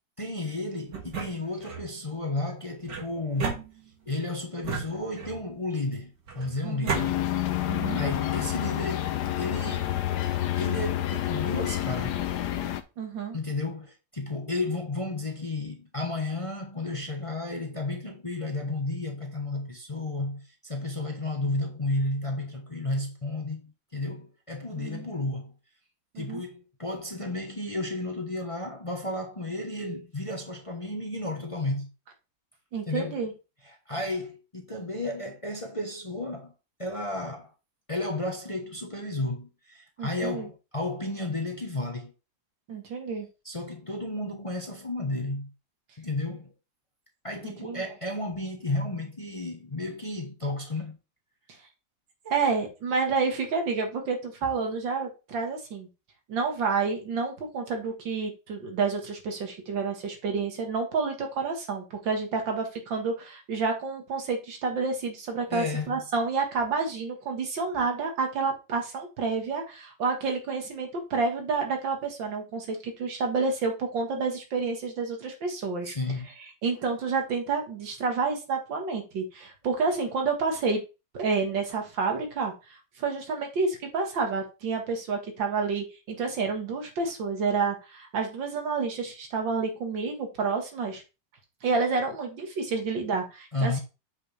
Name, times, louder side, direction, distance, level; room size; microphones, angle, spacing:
voice 1, 0.2-3.6 4.1-9.0 9.4-10.0 10.6-12.2 13.3-25.5 26.1-31.9 32.9-33.2 33.6-36.5 36.8-37.5 37.9-42.1 43.4-45.5 46.0-46.5 47.2-51.0 65.5-66.0 75.8-76.3 93.5-93.8, left 2 dB, 25° left, 0.9 m, -32 dB
sound 1, 0.9-1.9 2.9-4.1 4.6-5.5 6.3-7.1, right 5 dB, 65° right, 2.3 m, -34 dB
voice 2, 6.6-7.0 7.7-8.0 13.0-13.4 24.8-25.1 26.1-26.4 32.7-33.3 40.0-40.5 42.7-43.3 47.4-47.8 52.3-55.9 56.3-75.9 76.6-80.8 81.1-82.5 83.0-91.0 91.6-93.8, right 4 dB, 85° right, 2.4 m, -29 dB
sound 2, 6.9-12.8, left 12 dB, 70° left, 1.2 m, -28 dB
7.9 x 5.5 x 3.3 m
omnidirectional pair, 2.0 m